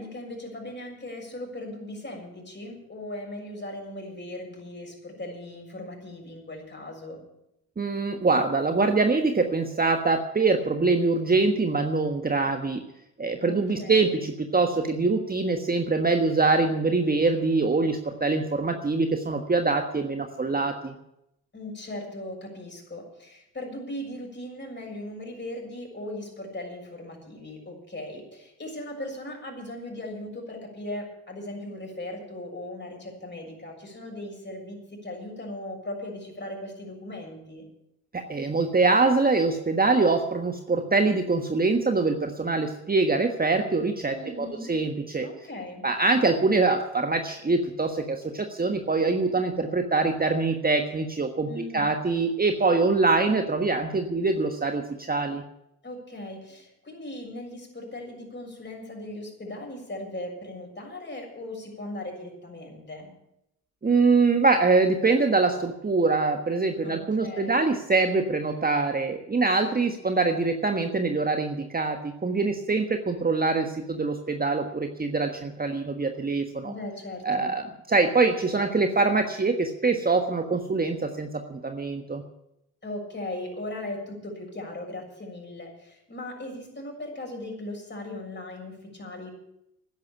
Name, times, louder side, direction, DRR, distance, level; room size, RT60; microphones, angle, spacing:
voice 1, 0.0-7.2 13.4-14.1 21.5-37.6 44.1-44.7 45.2-45.8 51.5-51.9 55.8-63.1 66.8-67.7 76.6-77.5 82.8-89.3, left 1 dB, 25° left, 1 dB, 7.0 m, -38 dB
voice 2, 7.8-12.8 13.2-20.9 38.3-45.3 45.8-55.4 63.8-76.7 77.2-77.6 77.9-82.2, right 3 dB, 20° right, 5 dB, 1.4 m, -24 dB
13.0 x 10.5 x 8.8 m, 0.83 s
hypercardioid pair, 50°, 42 cm